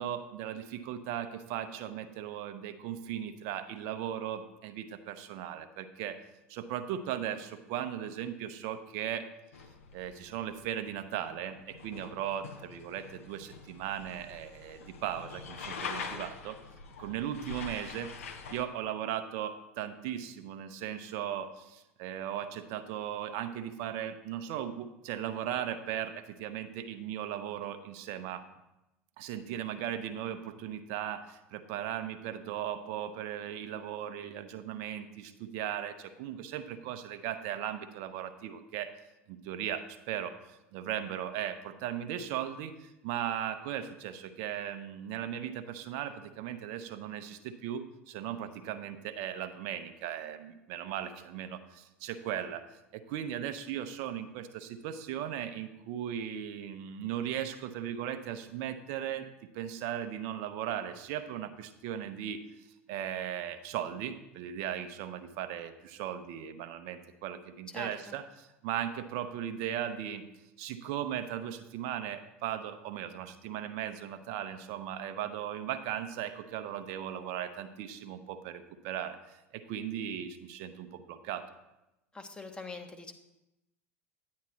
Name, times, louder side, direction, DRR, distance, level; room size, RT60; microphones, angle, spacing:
voice 1, 0.0-6.2 6.5-9.3 9.9-16.6 17.0-18.1 18.5-28.4 29.2-38.9 39.3-40.4 40.7-52.6 52.9-59.3 59.5-62.4 62.9-70.2 70.6-81.5, right 10 dB, 50° right, 9 dB, 0.7 m, -37 dB
sound 1, 9.5-18.6, left 5 dB, 70° left, 0.9 m, -45 dB
voice 2, 67.7-68.1 82.1-83.1, left 3 dB, 10° left, 5 dB, 1.0 m, -43 dB
9.4 x 9.3 x 3.2 m, 0.94 s
figure-of-eight pair, 75°, 8 cm